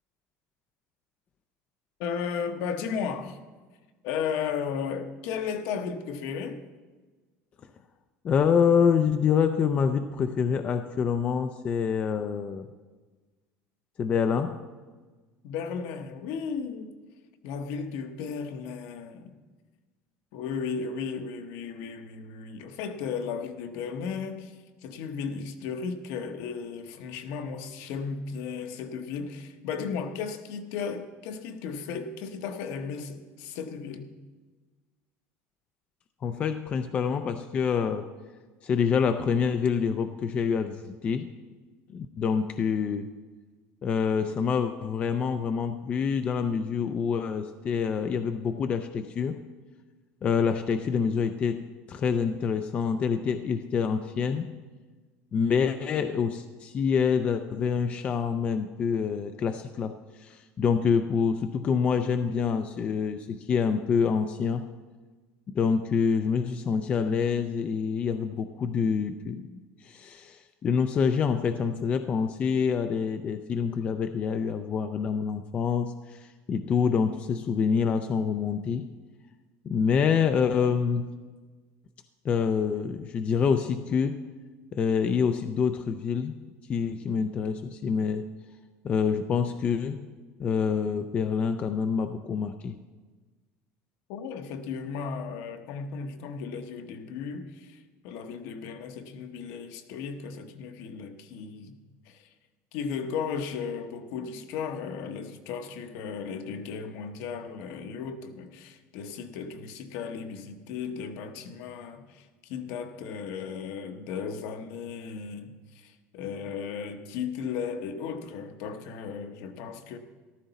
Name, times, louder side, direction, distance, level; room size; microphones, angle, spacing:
voice 1, 2.0-3.4 4.0-6.6 15.4-16.9 17.4-19.4 20.3-34.1 94.1-101.8 102.1-102.3 102.7-120.0, left 6 dB, 60° left, 1.0 m, -35 dB
voice 2, 8.2-12.7 14.0-14.6 36.2-38.1 38.6-41.3 41.9-43.1 43.8-49.4 50.2-51.6 51.9-54.5 55.3-64.7 65.5-78.9 79.6-81.1 82.2-84.3 84.7-86.4 86.7-88.3 88.8-90.1 90.4-92.8, left 6 dB, 25° left, 0.4 m, -26 dB
14.0 x 12.5 x 4.0 m
cardioid pair, 180°, 6 cm